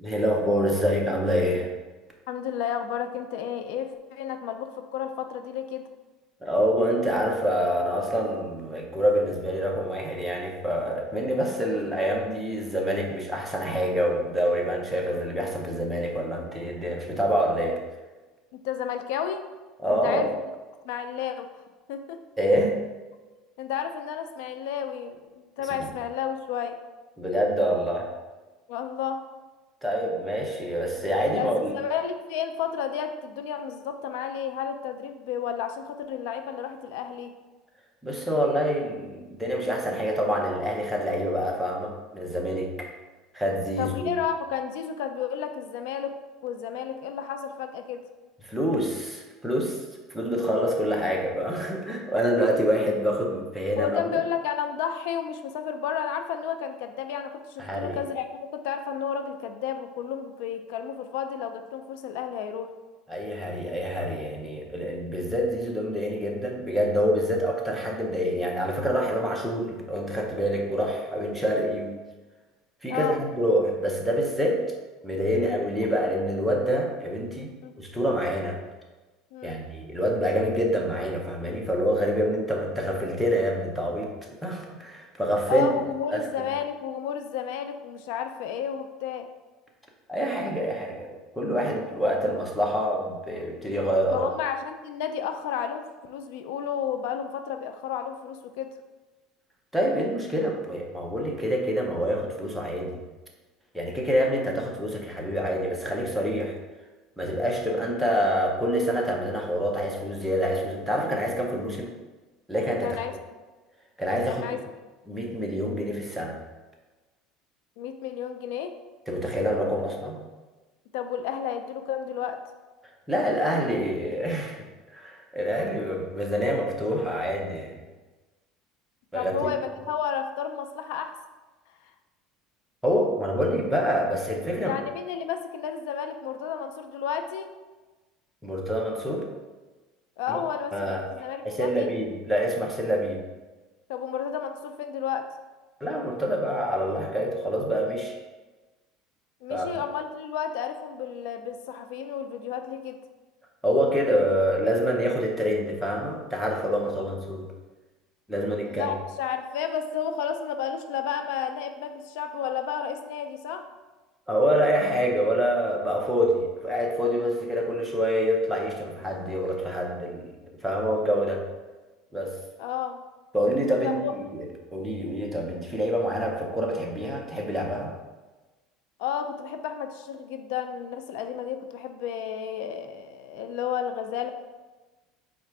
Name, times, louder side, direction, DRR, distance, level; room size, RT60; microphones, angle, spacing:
voice 1, 0.0-1.7 6.4-17.8 19.8-20.3 22.4-22.8 25.8-25.9 27.2-28.1 29.8-31.7 38.0-42.9 43.3-44.2 48.4-49.8 50.1-54.2 57.6-58.0 63.1-72.0 72.8-74.6 75.0-78.6 79.4-84.1 84.4-85.7 86.1-86.5 90.1-94.3 99.7-103.0 103.7-106.6 107.2-111.9 112.5-113.0 114.0-114.5 115.1-116.4 119.1-120.2 123.1-124.7 124.9-127.7 129.1-129.3 132.8-134.8 138.4-139.3 140.3-140.4 140.7-141.0 141.4-143.2 145.8-148.2 149.5-149.7 153.6-157.5 158.3-158.9 164.3-170.3 170.6-171.4 172.1-172.3 173.3-174.4 174.7-177.9, equal, ahead, -1 dB, 0.7 m, -26 dB
voice 2, 2.3-5.9 18.5-19.4 19.9-20.3 20.8-21.6 21.9-22.2 23.6-26.8 28.7-29.2 31.4-37.3 43.8-46.1 46.4-48.0 53.8-58.3 58.5-62.7 72.9-73.2 75.3-75.5 77.6-77.7 79.3-79.6 85.5-89.3 94.1-98.7 112.8-113.1 114.3-114.6 117.8-118.7 120.9-122.4 129.1-131.1 134.6-137.5 140.2-141.9 143.9-145.3 149.4-153.0 157.0-157.1 158.7-163.6 172.6-173.0 173.8-174.1 179.0-184.3, left 8 dB, 80° left, 8 dB, 0.4 m, -32 dB
4.3 x 2.5 x 4.6 m, 1.2 s
cardioid pair, 140°, 0 cm